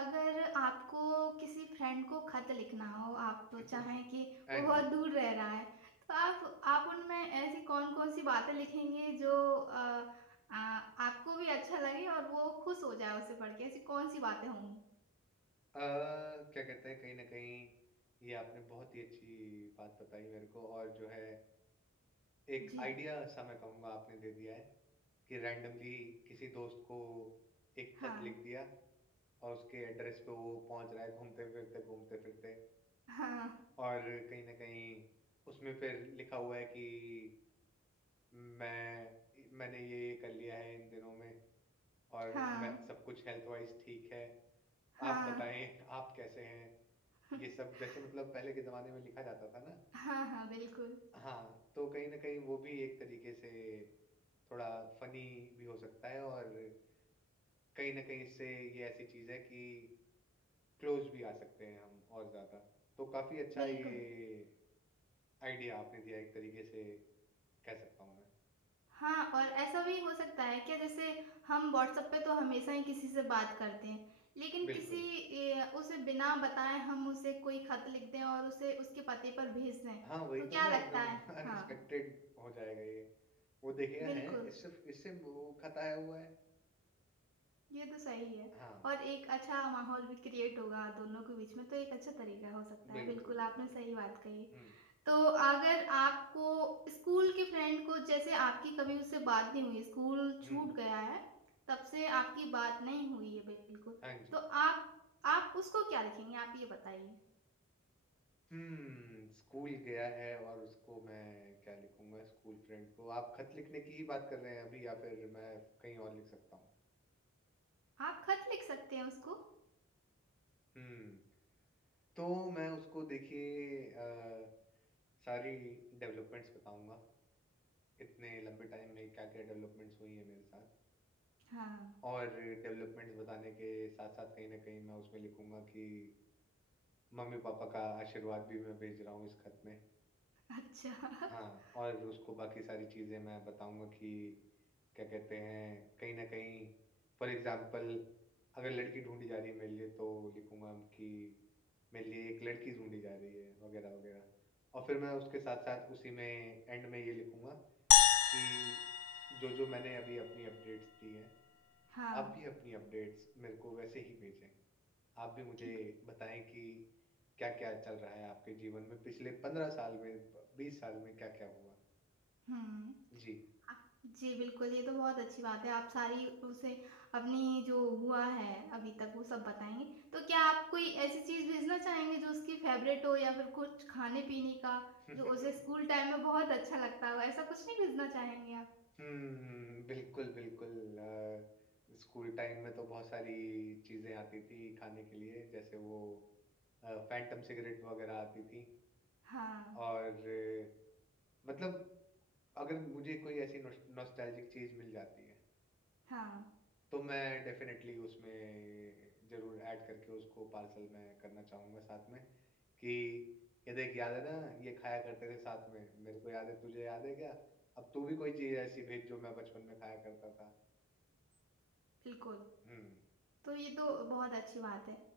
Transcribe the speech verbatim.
अगर आपको किसी फ्रेंड को खत लिखना हो, आप तो अच्छा। चाहें कि हाँ वो बहुत जी। दूर रह रहा है, तो आप आप उनमें ऐसी कौन-कौन सी बातें लिखेंगे जो अ अ, आपको भी अच्छा लगे और वो खुश हो जाए उसे पढ़ के? ऐसी कौन-सी बातें होंगी? अ, क्या कहते हैं, कहीं न कहीं ये आपने बहुत ही अच्छी बात बताई मेरे को और जो है एक जी। आइडिया सा मैं कहूँगा आपने दे दिया है कि रैंडमली किसी दोस्त को एक खत लिख हाँ। दिया और उसके एड्रेस पे वो पहुँच रहा है घूमते-फिरते, घूमते-फिरते हाँ। और कहीं न कहीं उसमें फिर लिखा हुआ है कि मैं इ मैंने ये-ये कर लिया है इन दिनों में और मैं हाँ। सब कुछ हेल्थ वाइज़ ठीक है। आप हाँ। बताएँ आप कैसे हैं? ये सब जैसे मतलब पहले के ज़माने में लिखा जाता था ना? हाँ, हाँ, बिल्कुल। हाँ, तो कहीं न कहीं वो भी एक तरीके से थोड़ा फ़नी भी हो सकता है और कहीं न कहीं इससे ये ऐसी चीज़ है कि क्लोज़ भी आ सकते हैं हम और ज़्यादा। तो काफ़ी अच्छा बिल्कुल। ये आइडिया आपने दिया एक तरीके से कह सकता हूँ मैं। हाँ, और ऐसा भी हो सकता है क्या जैसे हम व्हाट्सएप पे तो हमेशा ही किसी से बात करते हैं, लेकिन किसी बिल्कुल। ए, उसे बिना बताए हम उसे कोई खत लिख दें और उसे उसके पते पर भेज दें, हाँ, वही तो तो क्या ना लगता एकदम है? हाँ, अनएक्सपेक्टेड हो जाएगा ये। वो देखेगा हैं बिल्कुल। इस सिर्फ़ इससे वो खत आया हुआ है। ये तो सही है हाँ, और एक अच्छा माहौल भी क्रिएट होगा दोनों के बीच में, तो एक अच्छा तरीका हो सकता है। बिल्कुल, बिल्कुल, आपने बिल्कुल। सही बात कही। हुँ, तो अगर आपको स्कूल के फ्रेंड को जैसे आपकी कभी उससे बात नहीं हुई, स्कूल छूट हुँ। गया है, तब से आपकी बात नहीं हुई है बिल्कुल, हाँ तो जी। आप आप उसको क्या लिखेंगे? आप ये बताइए? हम्म, स्कूल गया है और उसको मैं क्या लिखूँगा स्कूल फ्रेंड को? आप खत लिखने की ही बात कर रहे हैं अभी या फिर मैं कहीं और लिख सकता हूँ? आप खत लिख सकते हैं उसको। हुँ, तो मैं उसको देखिए अ, सारी डेवलपमेंट्स बताऊँगा। इतने लंबे टाइम में क्या-क्या डेवलपमेंट्स हुई हैं मेरे साथ हाँ। और डेवलपमेंट्स बताने के साथ-साथ कहीं न कहीं मैं उसमें लिखूँगा कि मम्मी-पापा का आशीर्वाद भी मैं भेज रहा हूँ इस खत में। अच्छा। हाँ, और उसको बाकी सारी चीज़ें मैं बताऊँगा कि क्या कहते हैं, कहीं न कहीं फॉर एग्ज़ाम्पल अगर लड़की ढूँढी जा रही है मेरे लिए तो लिखूँगा कि मेरे लिए एक लड़की ढूँढी जा रही है वग़ैरह-वग़ैरह। और फिर मैं उसके साथ-साथ उसी में एंड में ये लिखूँगा कि जो-जो मैंने अभी अपनी अपडेट्स दी हैं, आप भी हाँ, अपनी अपडेट्स मेरे को वैसे ही भेजें। आप भी मुझे ठीक। बताएँ कि क्या-क्या चल रहा है आपके जीवन में पिछले पंद्रह साल में, ब बीस साल में क्या-क्या हुआ? हुँ। जी। अ, जी, बिल्कुल, ये तो बहुत अच्छी बात है। आप सारी उसे अपनी जो हुआ है अभी तक वो सब बताएँगे। तो क्या आप कोई ऐसी चीज़ भेजना चाहेंगे जो उसकी फ़ेवरेट हो या फिर कुछ खाने-पीने का जो उसे स्कूल टाइम में बहुत अच्छा लगता हो, ऐसा कुछ नहीं भेजना चाहेंगे आप? हुँ, बिल्कुल, बिल्कुल अ, स्कूल टाइम में तो बहुत सारी चीज़ें आती थी खाने के लिए, जैसे वो अ, फैंटम सिगरेट वग़ैरह आती थी हाँ। और मतलब अगर मुझे कोई ऐसी नॉस नॉस्टैल्जिक चीज़ मिल जाती है, हाँ। तो मैं डेफ़िनेटली उसमें ज़रूर ऐड करके उसको पार्सल में करना चाहूँगा साथ में कि ये देख याद है ना, ये खाया करते थे साथ में, मेरे को याद है, तुझे याद है क्या? अब तू भी कोई चीज़ ऐसी भेज जो मैं बचपन में खाया करता था। बिल्कुल। हुँ, तो ये तो बहुत अच्छी बात है।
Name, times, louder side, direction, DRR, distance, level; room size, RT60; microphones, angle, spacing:
voice 1, 0.0-10.2 10.5-14.8 22.7-22.9 28.0-28.3 33.1-33.5 42.3-42.8 45.0-45.4 47.3-47.4 47.7-47.9 49.9-51.0 63.6-63.9 68.9-74.0 74.4-80.0 80.4-81.2 81.4-81.7 84.0-84.5 87.7-88.5 88.8-101.2 101.7-103.9 104.3-104.8 105.2-107.2 118.0-119.4 131.5-131.9 140.5-141.4 161.9-162.2 172.5-172.9 174.0-184.8 185.1-188.7 199.3-199.8 206.1-206.5 222.0-222.4 223.4-225.0, right 4 dB, 85° right, 3 dB, 0.7 m, -38 dB
voice 2, 4.5-4.8 15.7-17.7 18.2-21.4 22.5-24.6 25.3-27.3 27.8-28.7 29.4-32.6 33.8-35.0 35.5-37.3 38.3-41.3 42.1-42.7 43.0-44.3 45.0-46.7 47.3-49.8 51.1-53.9 54.5-56.7 57.7-59.9 60.8-62.6 63.0-64.5 65.4-67.0 67.6-68.3 74.6-75.0 80.0-83.1 83.6-86.3 88.5-88.9 92.8-93.5 94.5-94.7 100.4-100.7 104.0-104.4 108.5-116.2 116.5-116.6 120.7-121.2 122.1-124.5 125.2-127.0 128.0-130.6 132.0-136.1 137.1-139.3 139.6-139.8 141.3-144.3 144.9-146.7 147.2-148.0 148.5-151.3 151.9-154.2 154.7-157.6 158.3-158.8 159.3-161.3 162.1-164.5 165.2-166.8 167.4-171.7 173.1-173.4 185.1-185.2 189.0-191.4 191.9-196.2 196.8-198.6 199.7-200.7 201.4-201.8 202.5-205.4 206.9-212.2 212.8-213.2 213.7-217.4 217.8-220.5 222.6-223.0, equal, 5° left, 1 dB, 1.2 m, -47 dB
sound 1, 157.9-160.3, left 11 dB, 85° left, 0.6 m, -31 dB
12.5 x 4.5 x 4.3 m, 0.80 s
head